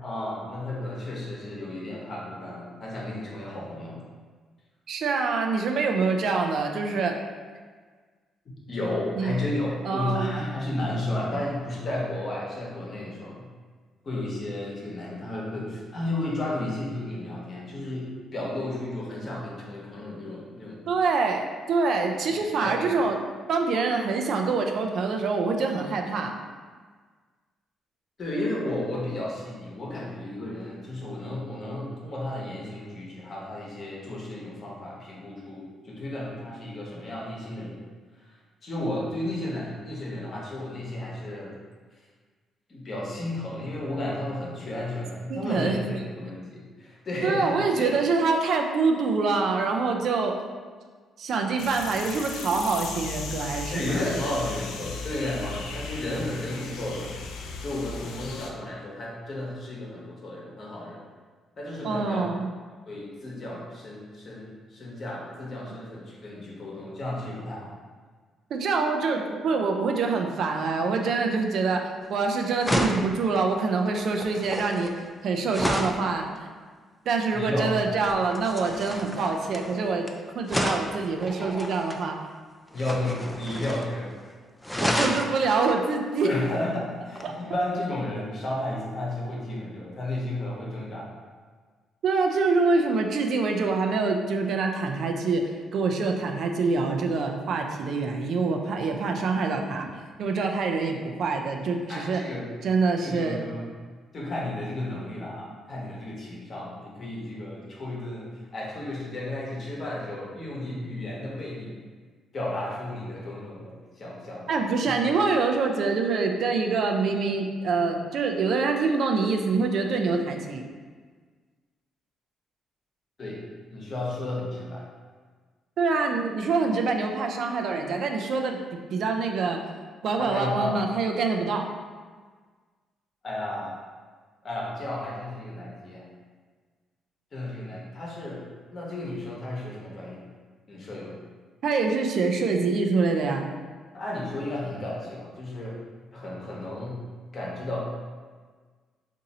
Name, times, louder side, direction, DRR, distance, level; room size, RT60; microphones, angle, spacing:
voice 1, 0.0-4.0 8.7-13.5 14.0-20.8 22.3-22.9 28.2-37.8 38.6-41.6 42.7-47.9 53.7-57.1 57.6-61.0 61.6-62.3 62.9-67.7 75.6-75.7 77.3-77.8 82.7-84.1 84.7-85.1 86.2-91.1 101.9-102.5 103.0-103.7 104.1-111.8 112.3-114.6 114.8-114.9 123.2-123.4 123.7-124.9 130.2-130.8 133.2-133.8 134.4-136.0 137.3-140.3 140.7-141.1 143.9-145.8 146.1-147.0 147.3-147.8, left 1 dB, 45° left, -4 dB, 0.9 m, -33 dB
voice 2, 4.9-7.2 9.2-9.3 9.8-10.3 20.9-23.2 23.5-26.4 45.3-45.8 47.2-50.3 51.2-54.2 61.8-62.5 68.5-71.8 72.1-74.9 75.2-76.4 77.1-80.1 80.4-82.2 84.8-86.3 87.2-87.3 92.0-95.4 95.7-102.2 102.6-103.4 114.5-120.7 125.8-128.6 128.9-129.6 130.0-131.7 141.6-143.5, right 4 dB, 65° right, 3 dB, 0.4 m, -25 dB
sound 1, 51.6-58.5, left 4 dB, 85° left, 0.3 m, -37 dB
Desktop life + slam, 72.0-72.2 72.6-76.0 78.0-80.1 80.5-82.0 82.7-83.9 84.2-84.3 84.6-85.3 87.2-87.3, equal, 5° left, 0.3 m, -30 dB
2.7 x 2.6 x 4.1 m, 1.5 s
cardioid pair, 90°, 0 cm